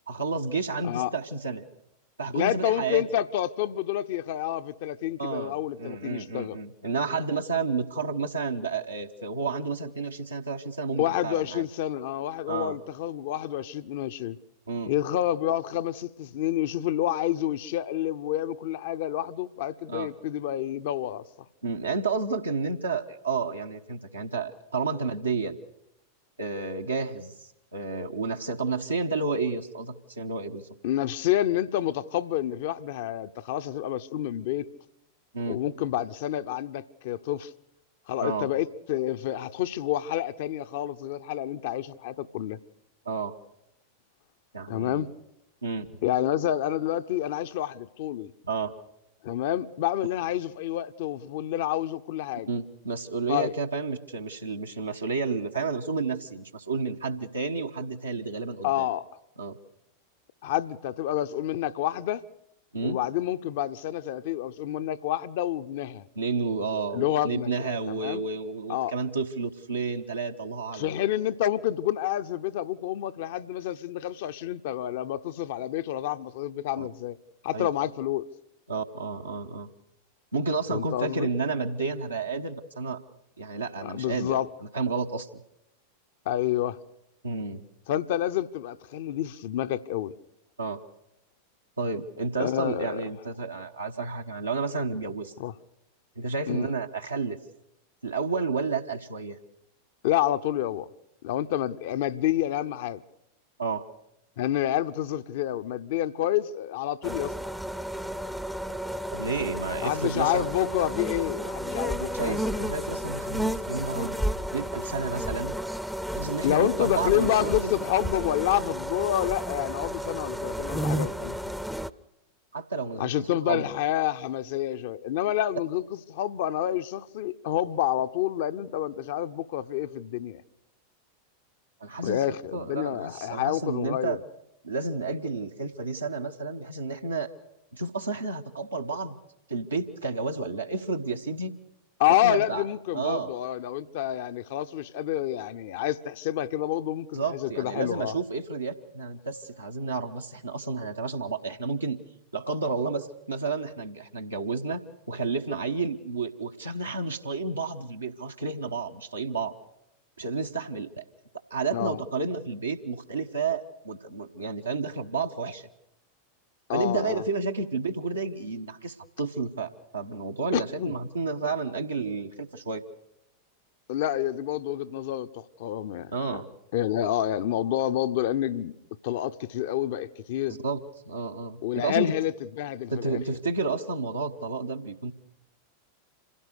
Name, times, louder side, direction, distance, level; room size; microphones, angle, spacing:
voice 1, 0.1-1.6 2.2-3.1 5.2-11.6 12.5-12.8 14.7-14.9 19.9-20.1 21.6-25.6 26.4-27.3 27.7-30.7 35.3-35.6 38.2-38.5 43.0-43.4 44.5-45.0 45.6-46.0 48.4-48.7 52.5-58.9 59.4-59.6 62.7-63.0 66.2-70.9 76.8-76.9 77.5-77.7 78.7-79.7 80.3-83.0 83.4-84.4 84.7-85.4 87.2-87.6 90.6-90.8 91.8-95.3 96.2-97.4 98.0-99.4 103.6-103.8 109.1-110.5 112.1-114.3 114.5-115.5 116.1-117.8 122.5-123.1 123.5-123.7 131.8-132.2 132.5-134.2 134.6-137.3 137.7-139.2 139.5-141.6 142.1-142.7 142.9-143.3 147.1-152.0 152.3-159.5 160.2-161.0 161.5-165.7 166.7-172.8 176.1-176.5 180.6-182.1 182.9-185.1, right 4 dB, 80° right, 1.2 m, -31 dB
voice 2, 2.3-6.6 11.0-14.4 14.9-21.2 30.8-34.7 35.5-37.5 38.1-42.6 44.7-45.1 46.0-48.3 49.2-52.5 53.3-53.5 58.6-59.0 60.4-62.2 62.8-66.0 66.9-68.2 68.7-68.9 70.7-77.2 77.4-78.2 80.7-81.3 83.8-84.5 86.3-86.8 87.9-90.1 92.4-93.0 95.4-95.5 96.5-96.7 100.0-100.9 101.2-103.0 104.4-107.3 109.8-112.5 116.4-121.4 123.0-130.4 132.0-134.2 142.0-148.1 161.7-162.0 166.7-167.2 170.5-170.9 173.9-176.4 176.7-178.8 179.0-180.6 181.6-183.2, left 12 dB, 55° left, 0.8 m, -28 dB
sound 1, 107.0-121.9, right 1 dB, ahead, 0.7 m, -32 dB
26.5 x 17.0 x 6.5 m
figure-of-eight pair, 90°, 0 cm